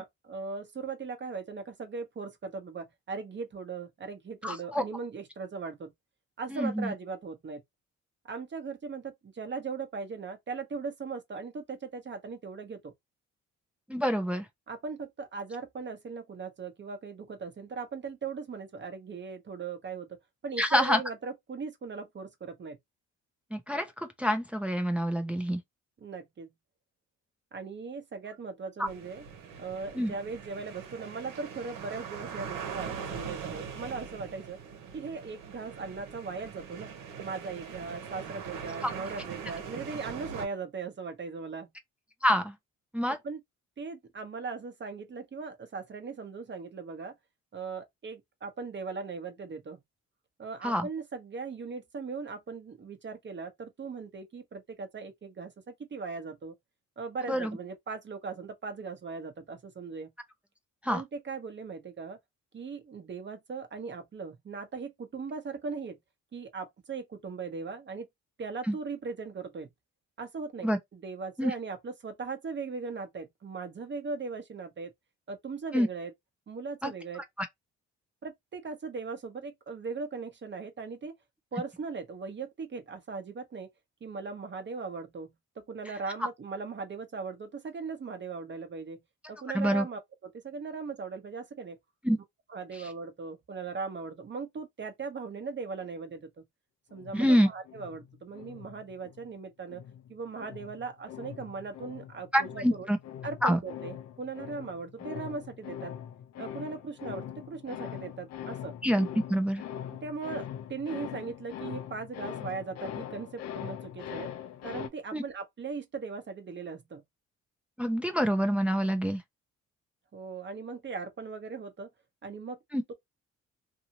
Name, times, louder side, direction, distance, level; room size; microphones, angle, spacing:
voice 1, 0.0-5.9 6.4-7.6 8.2-12.9 14.7-20.2 20.4-22.8 26.0-26.5 27.5-29.2 29.6-34.6 34.9-36.9 37.2-41.7 43.2-43.4 43.8-47.1 47.5-49.8 50.4-56.6 57.0-60.1 60.9-62.2 62.5-66.0 66.3-68.1 68.4-69.7 70.2-74.9 75.3-76.1 76.5-77.2 78.2-81.2 81.5-83.7 84.0-89.0 89.3-90.0 90.4-91.8 92.5-96.4 96.9-99.8 100.1-102.9 103.2-105.9 106.4-108.7 110.0-114.3 114.6-117.0 120.1-121.9 122.2-122.6, right 4 dB, 40° right, 0.9 m, -39 dB
voice 2, 4.4-4.8 6.5-6.9 13.9-14.5 20.6-21.0 23.5-25.6 28.8-28.9 30.0-30.1 38.8-38.9 42.2-42.6 42.9-43.2 50.6-50.9 57.3-57.6 60.8-61.0 68.7-68.8 70.6-70.8 71.4-71.5 75.7-75.9 76.8-76.9 77.4-77.5 89.5-89.9 92.0-92.2 97.1-97.5 102.3-103.0 103.4-103.6 108.8-109.6 115.1-115.2 117.8-119.2 122.7-122.8, equal, 5° right, 0.6 m, -27 dB
sound 1, 28.9-40.5, right 7 dB, 85° right, 1.2 m, -42 dB
sound 2, 96.9-99.3 99.7-114.9, left 10 dB, 60° left, 0.6 m, -42 dB
2.7 x 2.6 x 2.9 m
cardioid pair, 90°, 30 cm